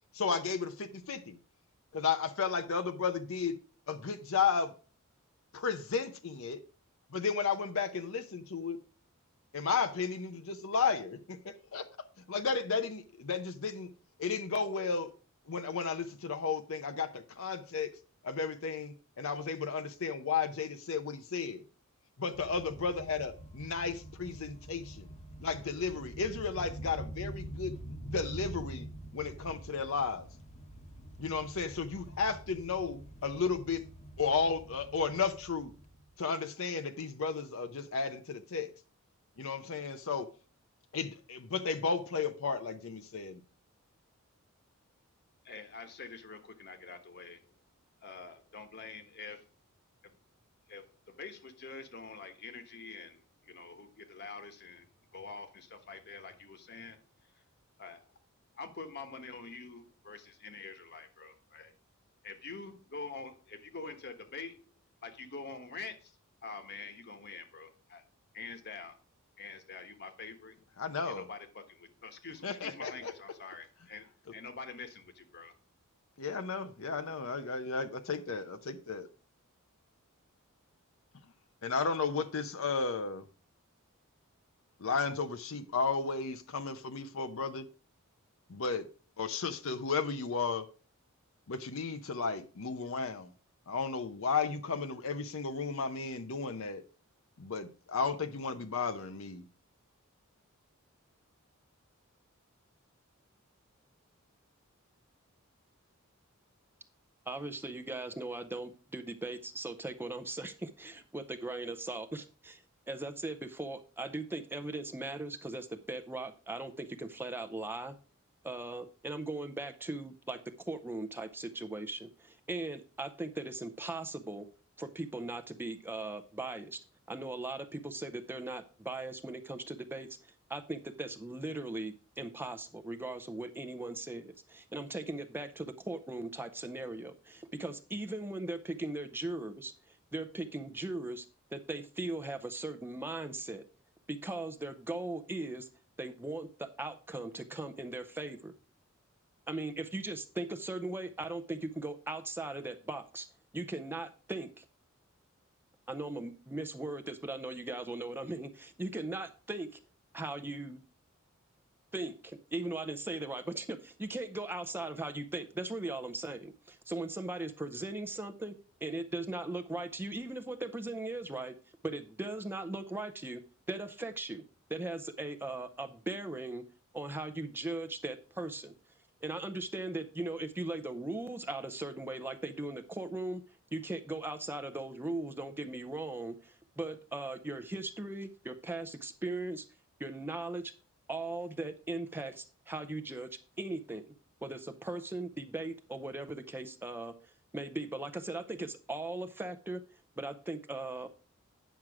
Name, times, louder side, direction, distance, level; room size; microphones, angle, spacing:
voice 1, 0.1-1.4 1.9-3.5 3.9-4.7 5.5-6.6 7.1-8.8 9.5-11.9 12.3-13.9 14.2-15.1 15.5-17.9 18.2-21.6 22.2-25.1 25.4-27.8 28.1-28.9 29.1-30.3 31.2-33.8 34.2-35.7 36.2-38.7 39.4-40.3 40.9-43.4 70.8-71.3 72.4-73.1 76.2-79.1 81.6-83.2 84.8-87.7 88.5-88.9 89.2-90.7 91.5-93.3 93.7-96.8 97.4-99.4, left 5 dB, 70° left, 0.7 m, -33 dB
sound 1, 22.3-36.2, right 1 dB, 30° left, 1.1 m, -46 dB
voice 2, 45.4-47.4 48.0-49.4 50.7-57.0 57.8-58.0 58.5-61.7 62.2-64.6 65.0-66.1 66.4-68.0 68.3-69.0 69.4-70.5 71.0-74.0 74.3-75.5, left 4 dB, 50° left, 1.3 m, -46 dB
voice 3, 107.3-117.9 118.4-124.5 124.8-126.8 127.1-141.3 141.5-143.6 144.1-145.7 146.0-148.5 149.5-153.3 153.5-154.6 155.9-159.8 160.1-160.8 161.9-171.5 171.8-173.4 173.7-174.4 174.7-176.6 176.9-178.7 179.2-183.4 183.7-189.6 190.0-190.7 191.1-193.3 193.6-194.1 194.4-199.8 200.2-201.1, right 2 dB, 10° right, 0.6 m, -39 dB
9.1 x 6.1 x 4.8 m
head